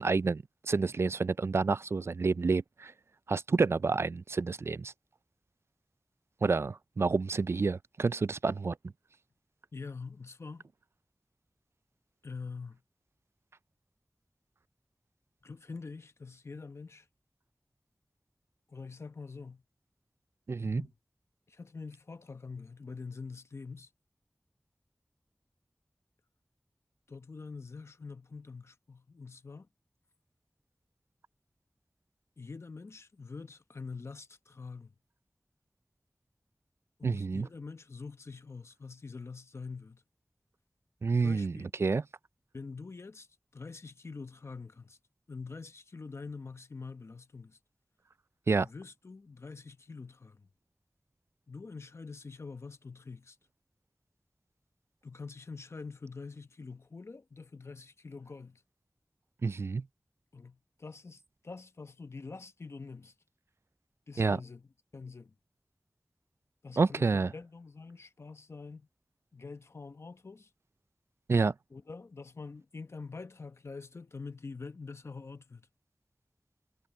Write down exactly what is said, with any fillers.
eigenen Sinn des Lebens findet und danach so sein Leben lebt. Hast du denn aber einen Sinn des Lebens? Oder warum sind wir hier? Könntest du das beantworten? Ja, und zwar äh, finde ich, dass jeder Mensch, oder ich sag mal so, Mhm. ich hatte mir einen Vortrag angehört über den Sinn des Lebens. Dort wurde ein sehr schöner Punkt angesprochen. Und zwar, jeder Mensch wird eine Last tragen. Und Mhm. jeder Mensch sucht sich aus, was diese Last sein wird. Hm, Beispiel, okay. wenn du jetzt dreißig Kilo tragen kannst, wenn dreißig Kilo deine Maximalbelastung ist, Ja. wirst du dreißig Kilo tragen. Du entscheidest dich aber, was du trägst. Du kannst dich entscheiden für dreißig Kilo Kohle oder für dreißig Kilo Gold. Mhm. Und das ist das, was du, die Last, die du nimmst, ist Ja. dein Sinn. Ist dein Sinn. Das kann Okay. Verblendung sein, Spaß sein, Geld, Frauen, Autos. Ja. Oder dass man irgendeinen Beitrag leistet, damit die Welt ein besserer Ort wird.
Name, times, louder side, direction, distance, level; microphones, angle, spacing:
voice 1, 0.0-2.9 3.3-4.9 6.4-8.8 20.5-20.9 37.0-37.5 41.0-42.0 48.5-48.7 59.4-59.9 64.2-64.4 66.8-67.3 71.3-71.5, right 4 dB, 70° right, 0.3 m, -29 dB
voice 2, 9.7-10.7 12.2-12.8 15.4-17.1 18.7-19.6 20.6-20.9 21.5-23.9 27.1-29.7 32.4-34.9 37.0-40.0 41.1-41.7 42.5-43.3 43.5-45.0 45.3-47.6 48.6-50.5 51.5-53.4 55.0-58.6 60.3-63.1 64.1-64.7 64.9-65.3 66.6-68.9 69.3-70.5 71.7-75.7, left 4 dB, 80° left, 1.0 m, -45 dB
wide cardioid pair, 45°, 5 cm